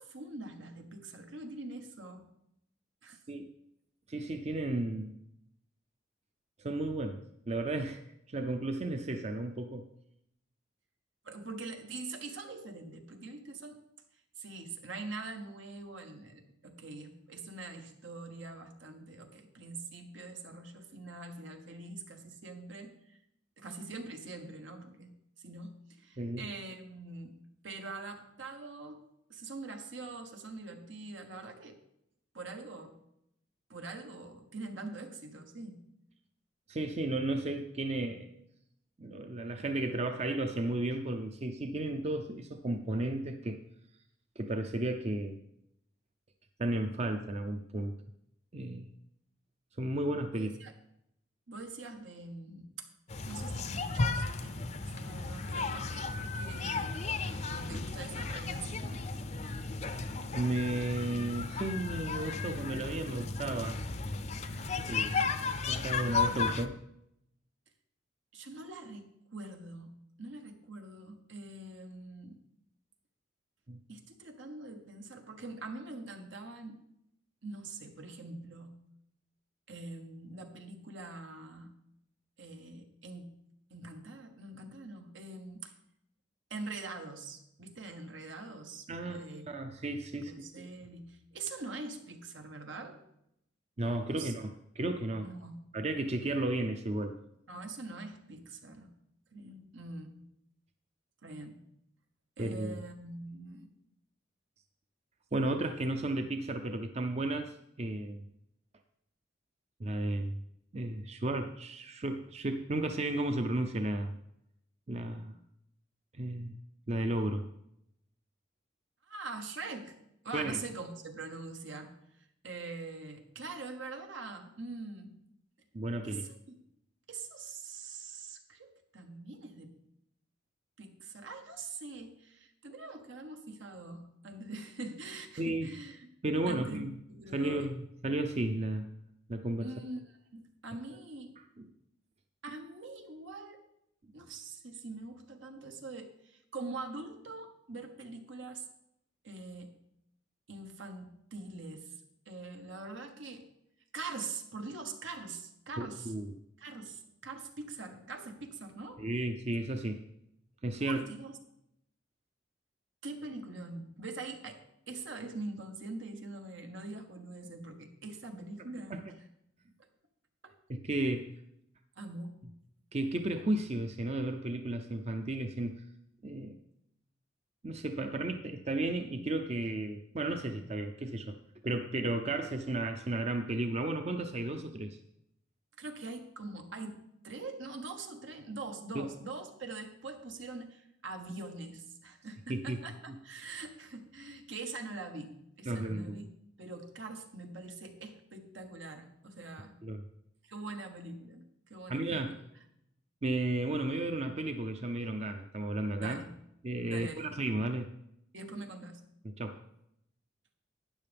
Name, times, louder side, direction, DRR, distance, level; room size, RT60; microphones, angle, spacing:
voice 1, 0.0-2.3 3.0-3.2 11.2-13.8 14.4-23.2 23.6-25.1 25.4-27.4 27.6-29.0 29.3-31.8 32.3-33.0 33.7-35.8 50.3-50.7 51.5-52.9 53.3-57.0 57.5-59.0 64.5-64.8 65.1-65.2 68.3-72.4 73.9-76.8 77.4-78.8 79.7-81.7 82.4-83.3 83.7-85.7 86.5-89.4 90.1-93.0 94.1-94.3 95.2-95.7 97.5-98.9 99.3-100.2 101.2-101.6 102.4-103.7 119.0-120.0 120.2-121.9 122.4-125.2 126.0-126.4 127.1-129.8 130.8-136.1 136.5-137.7 139.6-140.0 140.3-141.4 142.4-143.7 144.1-148.6 149.2-149.7 150.5-151.9 152.2-153.5 153.9-156.1 156.6-159.0 160.8-161.4 163.0-169.0 169.6-169.9 170.4-170.5 172.0-172.4 185.8-196.3 196.6-199.7 200.4-202.4 206.0-206.3 206.8-207.3 208.3-209.0, right 3 dB, 80° right, 5 dB, 1.4 m, -44 dB
voice 2, 4.1-5.2 6.6-8.0 8.3-9.9 26.2-26.5 36.7-38.4 39.0-43.6 44.4-45.4 46.6-48.0 48.5-48.9 49.8-50.5 60.3-63.8 64.9-65.2 65.7-66.8 73.7-73.8 88.9-90.7 93.8-95.3 95.7-97.2 102.4-102.7 105.3-108.2 109.8-110.4 110.7-114.1 114.9-115.3 116.1-116.6 116.9-117.5 120.3-120.6 125.7-126.3 135.4-135.7 136.2-136.9 137.3-138.9 139.3-139.7 141.6-141.7 155.8-156.3 159.0-160.0 160.6-161.0 168.9-169.1 170.7-171.3 172.9-175.8 176.2-176.6 177.6-181.3 181.6-185.0 188.9-189.1 192.5-192.8 195.7-196.2 199.8-200.0 201.9-202.4 203.2-206.2 206.6-207.9 209.2-209.6, right 1 dB, 35° right, 7 dB, 0.6 m, -34 dB
sound 1, 53.1-66.7, left 4 dB, 35° left, 0.6 m, -34 dB
12.5 x 9.4 x 3.5 m, 0.77 s
head